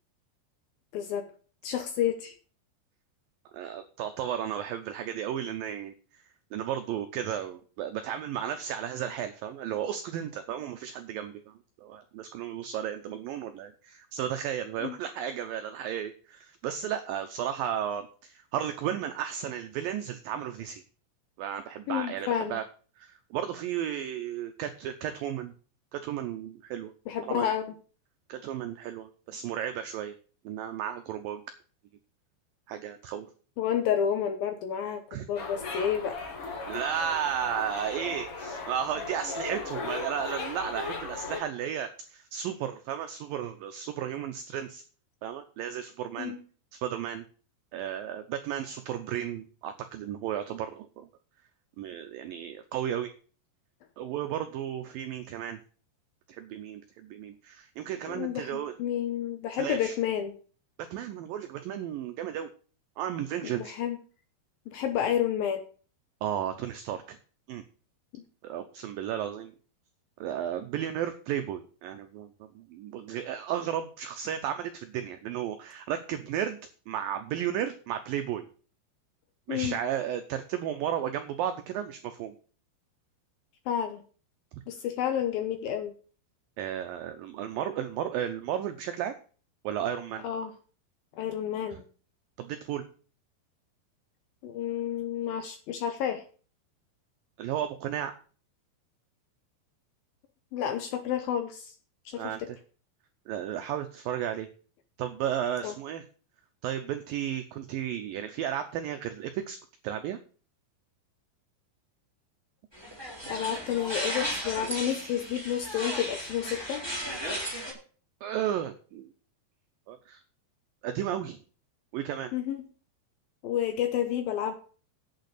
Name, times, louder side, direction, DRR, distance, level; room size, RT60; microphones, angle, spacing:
voice 1, 0.9-1.3 1.6-2.4 14.8-15.0 21.9-22.6 27.1-27.8 33.6-35.0 35.3-36.2 46.2-46.4 58.1-60.3 63.4-64.0 64.7-65.6 79.5-79.8 83.7-84.0 84.7-85.9 90.2-90.5 91.2-91.8 94.4-96.2 100.5-101.7 102.1-102.2 105.6-105.7 113.3-116.8 122.3-122.6 123.4-124.5, left 9 dB, 75° left, 8 dB, 2.3 m, -30 dB
voice 2, 3.5-6.2 6.5-20.8 21.4-22.7 23.0-25.5 25.9-26.9 27.2-27.5 28.3-30.1 30.4-31.4 32.7-33.3 35.1-35.3 36.7-44.8 45.2-46.3 46.7-47.2 47.7-51.1 51.8-53.1 54.0-55.6 56.3-58.7 59.6-60.0 60.9-62.5 63.0-63.8 66.2-67.2 67.5-67.6 68.4-69.5 70.2-76.6 76.9-78.4 79.5-82.3 84.5-84.6 86.6-89.1 89.6-90.2 92.4-92.8 97.4-98.1 102.1-102.6 103.3-104.5 105.0-106.0 106.6-109.6 109.8-110.2 118.2-119.1 119.9-120.2 120.8-121.4 121.9-122.3, right 10 dB, 85° right, 8 dB, 2.0 m, -34 dB
sound 1, 35.4-41.4, left 3 dB, 40° left, 2.3 m, -37 dB
sound 2, 112.7-117.7, equal, 5° left, 3.0 m, -35 dB
8.8 x 6.7 x 8.1 m, 0.40 s
omnidirectional pair, 5.1 m